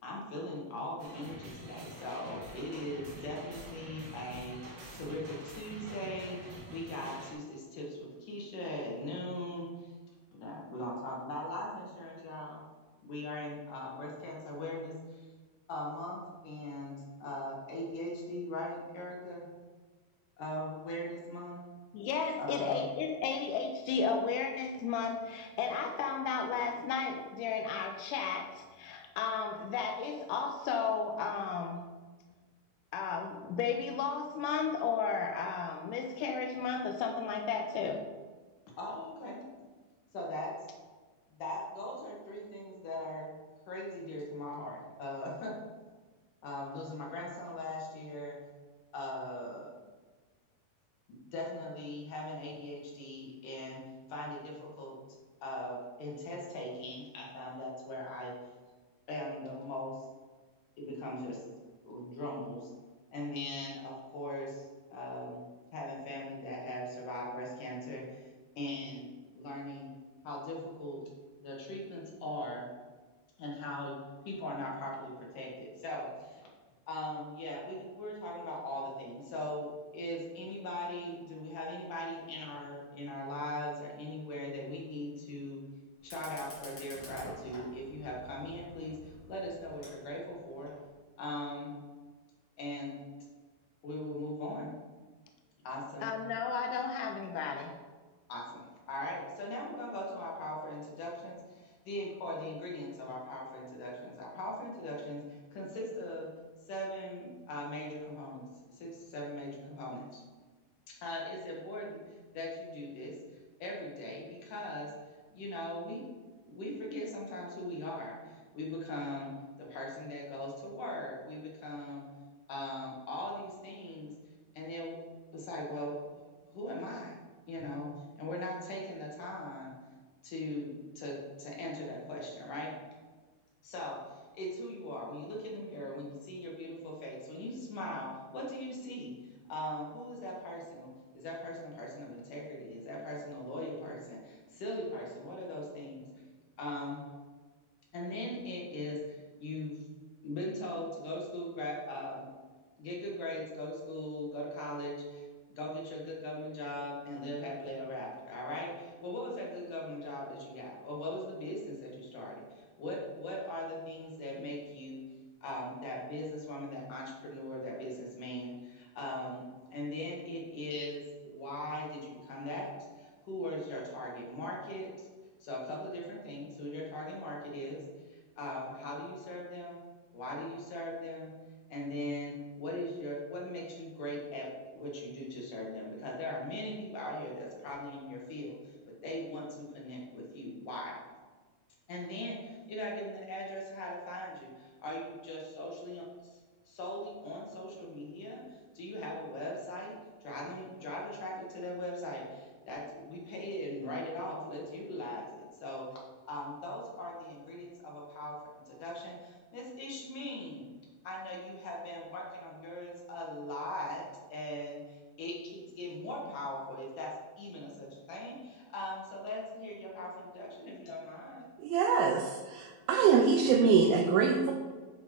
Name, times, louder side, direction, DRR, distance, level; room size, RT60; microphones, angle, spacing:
voice 1, 0.0-9.9 10.3-12.6 13.0-15.3 15.7-19.5 20.4-21.6 22.4-22.8 38.8-39.5 40.1-40.5 41.4-43.3 43.7-45.5 46.4-48.4 48.9-49.7 51.3-53.8 54.1-55.0 55.4-58.3 59.1-60.1 60.8-61.4 61.9-62.7 63.1-64.6 64.9-65.4 65.7-68.3 68.6-69.1 69.3-69.9 70.2-71.0 71.4-72.7 73.4-74.0 74.3-76.5 76.9-79.7 79.9-85.6 86.0-90.7 91.2-91.7 92.6-93.0 93.8-94.7 95.6-96.1 98.3-106.3 106.7-110.2 111.0-112.0 112.3-113.2 113.6-114.9 115.3-116.0 116.5-119.3 119.6-122.0 122.5-124.1 124.5-125.0 125.3-126.0 126.5-127.2 127.5-127.9 128.2-129.7 130.2-132.7 133.6-140.9 141.1-146.1 146.6-147.1 147.9-149.8 150.2-152.3 152.8-155.3 155.6-165.0 165.4-169.4 169.7-172.7 173.0-175.1 175.4-177.8 178.1-179.8 180.1-181.3 181.7-184.5 184.7-188.8 189.0-191.0 191.9-196.0 196.3-196.4 196.7-200.0 200.2-205.3 205.6-208.4 208.7-210.7 211.0-217.1 217.4-221.5, left 1 dB, 65° left, -2 dB, 2.9 m, -40 dB
sound 1, 1.0-7.3, equal, 55° right, 2.2 m, -47 dB
voice 2, 21.9-31.9 32.9-38.1 96.0-97.8, left 6 dB, 80° left, 4 dB, 1.9 m, -34 dB
Fire, 86.0-91.0, left 1 dB, 40° left, 2.9 m, -51 dB
voice 3, 221.6-224.5, right 6 dB, 85° right, 2 dB, 2.5 m, -25 dB
9.8 x 5.1 x 3.8 m, 1.4 s
omnidirectional pair, 4.2 m